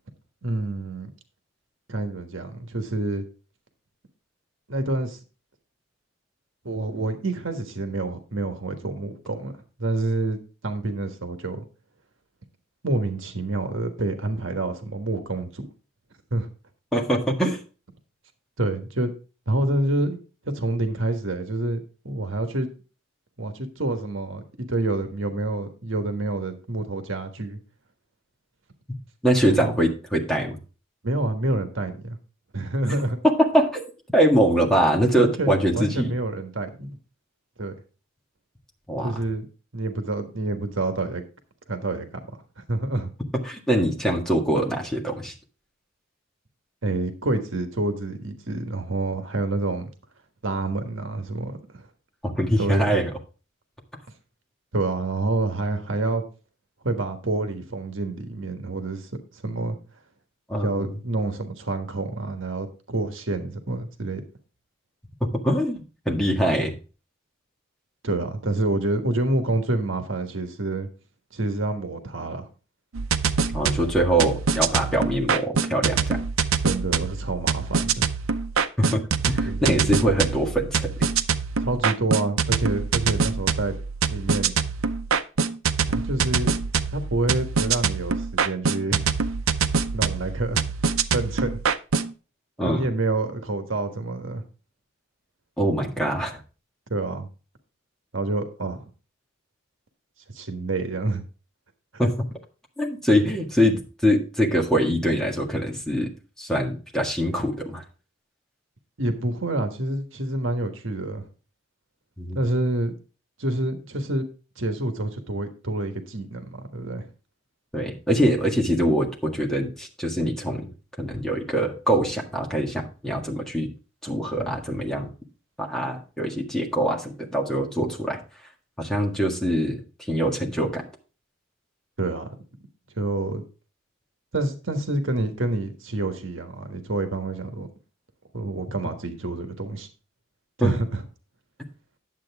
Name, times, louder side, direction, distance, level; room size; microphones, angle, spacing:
voice 1, 0.4-1.1 1.9-3.2 4.7-5.2 6.6-9.5 9.8-11.6 12.8-15.6 16.3-16.5 18.6-19.1 19.5-20.2 20.4-22.7 23.4-27.6 29.4-29.8 31.0-32.2 32.5-33.2 35.2-37.0 37.6-37.7 39.0-39.4 39.7-41.2 41.7-42.1 42.6-43.1 46.8-49.9 50.4-51.8 52.6-53.0 54.7-56.2 56.8-59.8 60.6-64.2 68.0-70.9 71.3-72.5 76.6-78.1 79.4-80.0 81.6-83.8 84.1-84.5 85.9-86.6 86.9-89.1 89.9-90.6 91.1-91.5 92.6-94.4 96.9-97.3 98.1-98.9 100.3-101.2 109.0-111.2 112.3-112.9 113.4-114.3 114.6-117.0 132.0-132.3 133.0-133.4 134.3-137.7 138.3-139.9 140.6-141.0, right 2 dB, 70° right, 1.4 m, -27 dB
voice 2, 16.9-17.6 29.2-30.6 33.4-36.1 38.9-39.1 43.4-45.3 52.2-53.1 60.5-60.9 65.4-66.7 73.5-76.2 78.8-79.0 79.3-80.9 92.6-92.9 95.6-96.4 102.0-102.1 102.8-106.1 106.4-107.8 112.2-112.4 117.7-120.7 121.0-123.7 124.0-125.1 125.6-128.2 128.8-129.8 130.1-130.8 140.6-140.8, equal, 5° left, 1.7 m, -23 dB
sound 1, 72.9-92.1, right 5 dB, 85° right, 0.7 m, -25 dB
10.5 x 7.8 x 3.5 m
head